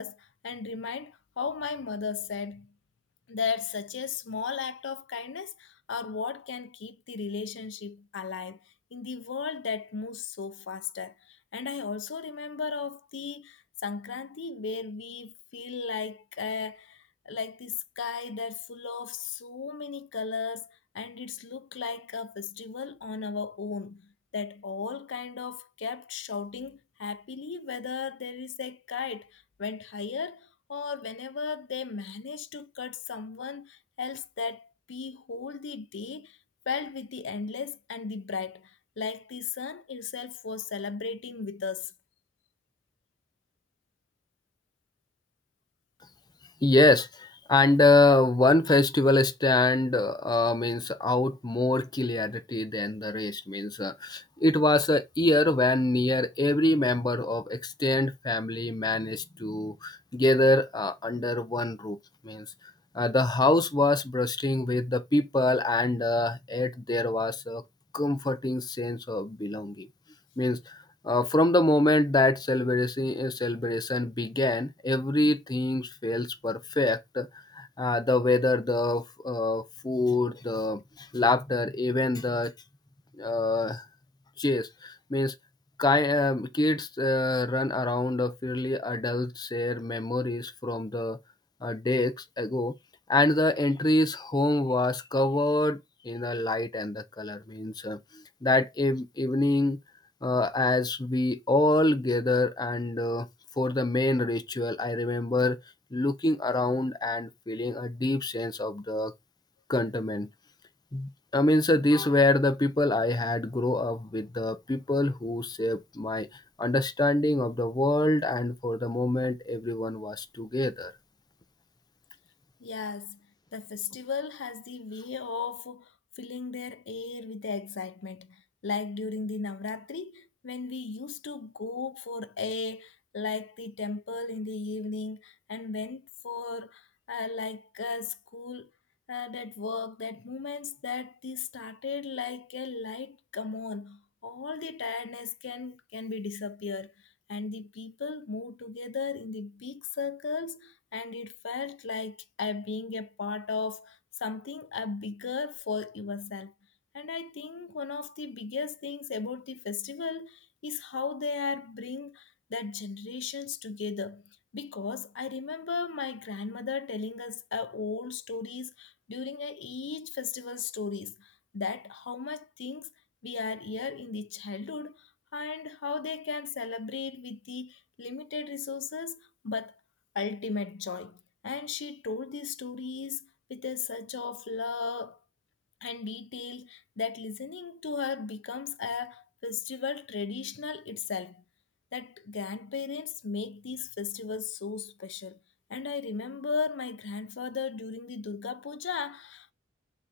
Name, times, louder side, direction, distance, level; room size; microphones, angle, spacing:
voice 1, 0.0-2.7 3.3-8.6 8.9-24.0 24.3-36.4 36.7-41.9 122.6-123.2 123.5-138.7 139.1-146.9 147.3-156.5 156.9-164.2 164.5-172.9 173.2-179.8 180.1-181.2 181.4-183.2 183.5-185.2 185.8-191.4 191.9-195.4 195.7-199.5, left 5 dB, 80° left, 0.5 m, -36 dB
voice 2, 46.6-62.0 62.2-62.5 62.9-67.6 67.9-69.9 70.4-77.3 77.5-82.5 83.2-83.9 84.4-85.3 85.8-91.2 91.6-92.7 93.1-99.8 100.2-103.3 103.6-105.6 105.9-109.1 109.7-110.3 110.9-116.3 116.6-120.9, left 2 dB, 20° left, 0.6 m, -26 dB
6.5 x 3.8 x 4.2 m
head